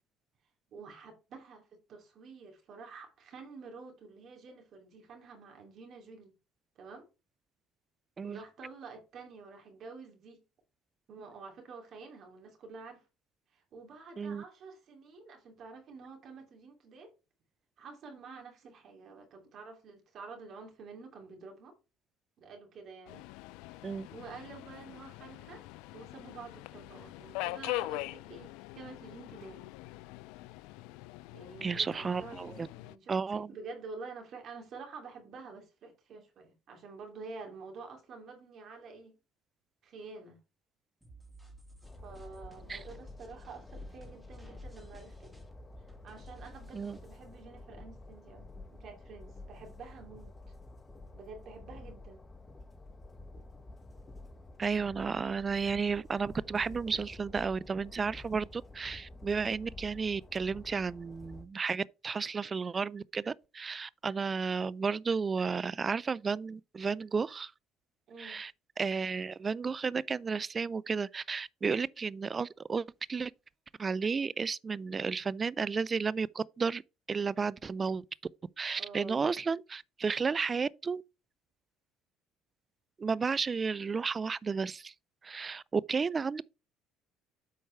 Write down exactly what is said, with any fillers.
وحبها في التصوير، فراح خان مراته اللي هي جينيفر دي، خانها مع انجينا جولي. تمام. امم. وراح طلق التانية وراح اتجوز دي. وما- وعلى فكرة هو خاينها والناس كلها عارفة. وبعد امم. عشر سنين عشان تعرفي ان هو كما تدين تدين، حصل معها نفس الحاجة بقى. كانت بتعرف بتتعرض للعنف منه، كان بيضربها، ده قالوا كده يعني. امم. وقالوا بقى ان هو خانها وسابوا بعض بفترة. من كده ايه كما تدين تدين يعني. يا انت سبحان الله تعرفي بجد. يعني. شفت اه بجد والله انا فرح، انا الصراحة بحبها بس فرحت فيها شوية عشان برضو هي الموضوع اصلا مبني على ايه؟ خيانة. فالموضوع ده الصراحة أثر فيا جدا جدا لما عرفت، عشان أنا بجد امم. كنت بحب جينيفر أنستون دي أوي بتاعت فريندز، بحبها موت بجد، بحبها جدا. ايوه، انا انا يعني انا كنت بحب المسلسل ده قوي. طب انت عارفه برضو، بما انك يعني اتكلمتي عن حاجات حاصله في الغرب وكده، انا برضو آه، عارفه فان فان جوخ. مم. آه فان جوخ ده كان رسام وكده. بيقولك ان أط- اطلق عليه اسم إن الفنان الذي لم يقدر الا بعد موته، لان اه. هو اصلا في خلال حياته ما باعش غير لوحه واحده بس، وكان عنده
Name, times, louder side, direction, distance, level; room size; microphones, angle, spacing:
voice 1, 0.7-6.3 6.8-7.1 8.2-10.4 11.1-13.0 13.5-17.1 17.8-21.7 22.4-23.2 24.1-29.7 31.3-39.1 39.8-40.4 42.0-45.3 46.0-50.5 51.1-52.2 68.1-68.4 78.8-79.3, right 4 dB, 55° right, 2.6 m, -49 dB
Subway metro underground, 23.1-33.0, left 19 dB, 80° left, 0.3 m, -42 dB
voice 2, 31.6-32.7 33.1-33.5 42.7-42.8 46.7-47.0 54.6-67.5 68.2-68.5 68.8-73.3 73.8-76.8 77.1-78.0 78.6-81.0 83.0-84.9 85.2-86.4, right 5 dB, 30° right, 0.4 m, -33 dB
sound 1, 41.0-47.0, right 2 dB, 5° right, 2.9 m, -57 dB
Train, 41.8-61.5, left 2 dB, 25° left, 1.1 m, -50 dB
8.1 x 4.6 x 4.4 m
supercardioid pair, 75°, 0 cm